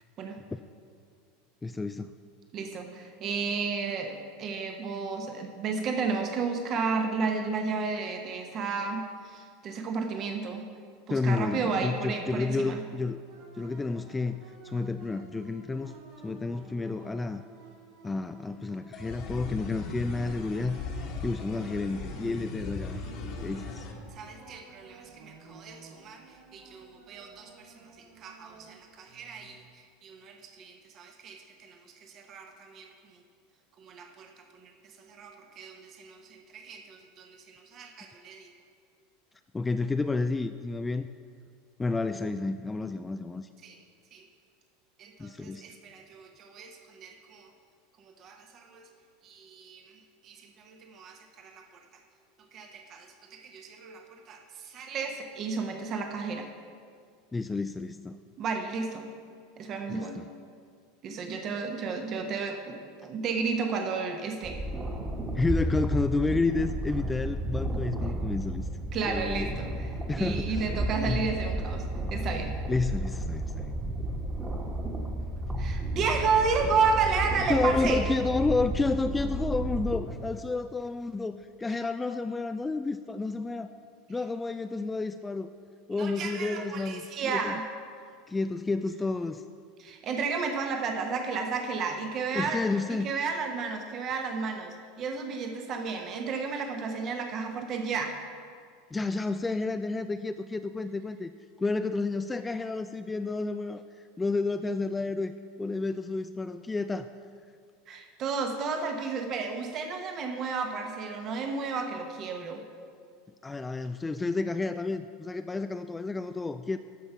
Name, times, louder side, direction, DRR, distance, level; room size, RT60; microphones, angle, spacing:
voice 1, 1.6-2.1 11.1-13.2 13.6-16.0 16.2-17.4 18.0-20.8 21.2-23.0 23.4-23.9 39.5-41.1 41.8-43.5 45.2-45.7 57.3-58.2 59.9-60.3 65.3-68.7 69.0-69.5 70.1-70.6 71.1-71.3 72.7-73.8 77.5-83.7 84.1-85.5 85.9-87.6 88.3-89.4 92.3-93.1 98.9-101.3 101.6-105.3 105.6-107.1 113.4-116.8, left 3 dB, 15° left, 9 dB, 0.3 m, -30 dB
voice 2, 2.5-10.7 11.1-12.8 24.2-27.9 28.2-33.2 33.8-34.7 35.0-38.5 43.6-43.8 44.1-44.2 45.0-47.5 48.0-48.8 49.2-49.8 50.2-51.6 52.5-56.5 58.4-59.1 59.6-60.2 61.0-62.7 63.0-64.6 68.9-69.7 70.1-71.8 72.1-72.5 75.6-78.0 86.0-87.6 89.8-92.6 92.9-98.1 107.9-112.6, right 5 dB, 40° right, 4 dB, 1.1 m, -33 dB
sound 1, 13.3-29.6, right 3 dB, 65° right, 3.1 m, -52 dB
sound 2, 18.9-23.9, left 3 dB, 55° left, 1.6 m, -38 dB
sound 3, 64.4-80.2, right 1 dB, 25° right, 1.5 m, -32 dB
13.5 x 5.4 x 5.8 m, 2.1 s
hypercardioid pair, 80°, 0 cm